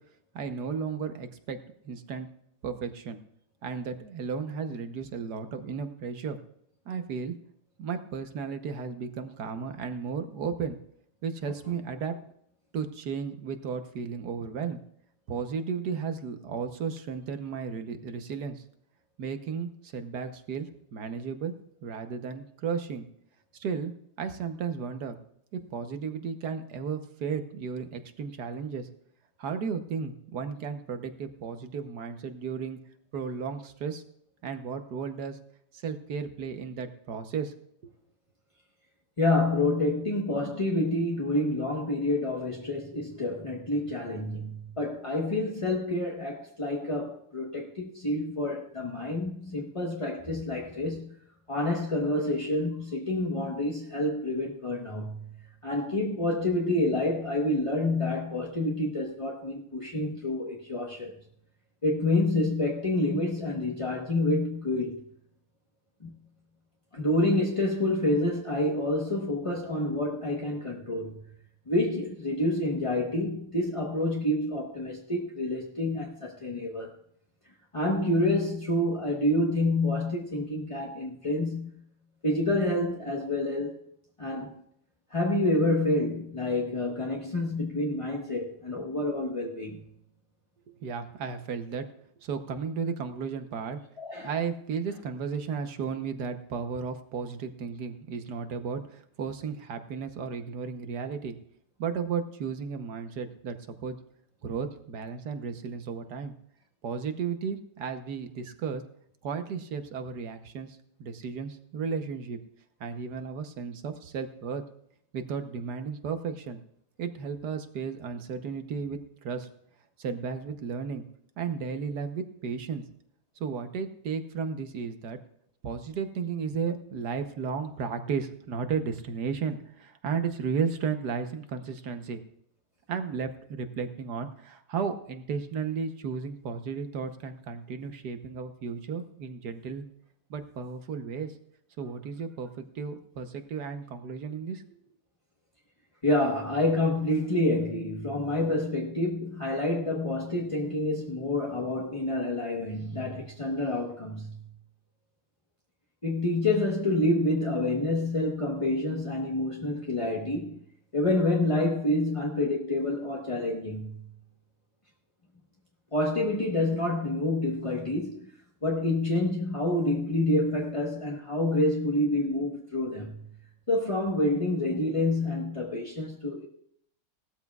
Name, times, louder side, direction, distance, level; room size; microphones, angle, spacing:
voice 1, 0.3-1.6 1.8-2.3 2.6-3.2 3.6-6.4 6.9-7.3 7.8-10.8 11.2-12.1 12.7-14.8 15.3-18.6 19.2-21.5 21.8-23.1 23.5-23.9 24.2-25.2 25.5-28.9 29.4-32.8 33.1-34.0 34.4-35.4 35.7-37.5 37.8-37.9 90.7-91.9 92.2-93.8 94.2-101.4 101.8-104.0 104.4-106.3 106.8-108.8 109.2-112.4 112.8-114.6 115.1-116.6 117.0-119.5 120.0-121.0 121.4-122.8 123.4-125.2 125.6-132.2 132.9-139.8 140.3-141.3 141.8-144.8, right 6 dB, 55° right, 1.3 m, -34 dB
voice 2, 39.2-51.2 51.5-55.3 55.6-61.1 61.8-65.0 66.0-66.1 66.9-71.2 71.7-76.9 77.7-81.8 82.2-83.8 84.2-84.5 85.1-89.8 94.0-94.3 146.0-154.4 156.0-160.6 160.9-164.1 165.9-168.3 168.6-173.2 173.7-176.5, left 1 dB, 25° left, 0.7 m, -28 dB
17.5 x 13.0 x 2.4 m
omnidirectional pair, 2.4 m